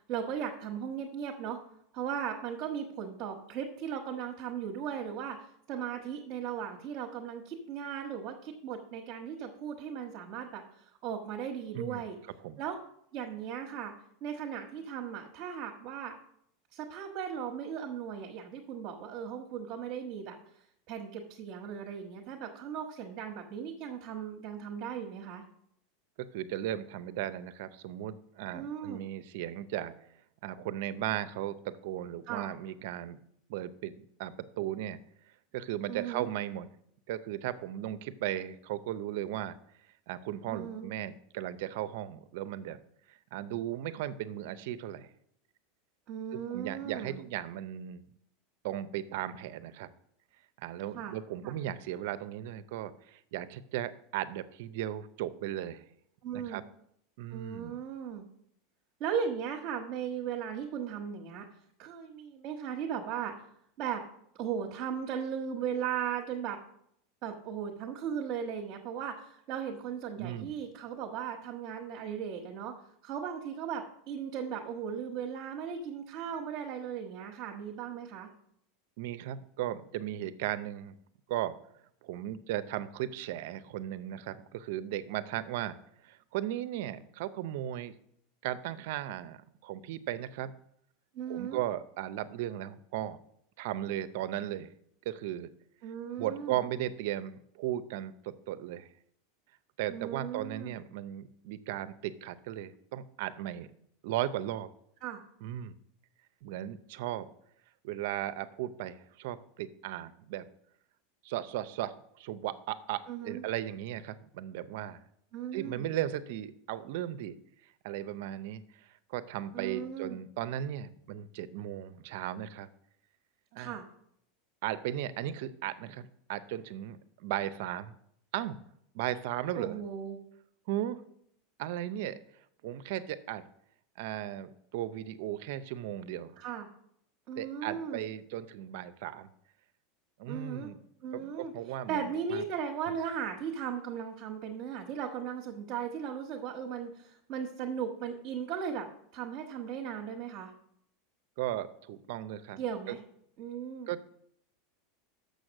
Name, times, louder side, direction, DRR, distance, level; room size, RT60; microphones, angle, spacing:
voice 1, 0.1-1.6 1.9-12.2 12.6-12.8 13.1-13.9 14.2-16.2 16.7-20.4 20.9-25.4 28.5-29.0 32.3-32.5 35.9-36.3 40.5-40.9 46.1-47.2 50.9-51.1 51.4-51.5 56.2-56.6 57.3-58.2 59.0-61.5 61.8-63.3 63.8-64.0 64.3-66.6 67.2-72.8 73.0-78.3 91.1-91.6 95.8-96.6 99.9-100.7 105.0-105.2 113.1-113.4 115.3-115.9 119.5-120.2 123.6-123.8 129.6-130.2 136.4-136.7 137.3-138.1 140.3-140.7 141.0-141.5 141.9-148.9 149.1-150.5 152.6-153.0 153.4-153.9, right 8 dB, 45° right, 0 dB, 1.3 m, -37 dB
voice 2, 26.2-29.9 30.4-33.2 33.5-35.0 35.5-36.7 37.1-39.6 40.1-42.8 43.1-45.1 46.3-48.0 48.6-49.9 50.6-55.9 56.3-56.6 57.2-57.8 70.2-70.5 79.0-81.0 81.3-81.6 82.0-85.8 86.0-87.9 88.4-90.5 91.3-93.2 93.6-94.7 95.0-95.5 96.2-98.9 99.8-103.7 104.0-104.7 105.4-105.7 106.4-107.3 107.8-110.5 111.2-115.0 115.5-117.4 117.8-122.7 123.5-123.8 124.6-128.0 128.3-128.6 128.9-129.8 130.7-131.0 131.6-132.2 132.6-133.5 134.0-136.4 137.4-139.3 140.2-140.8 141.1-142.4 151.4-152.6 153.9-154.1, right 12 dB, 65° right, 14 dB, 0.6 m, -36 dB
6.6 x 6.4 x 6.4 m, 0.72 s
supercardioid pair, 140°, 0 cm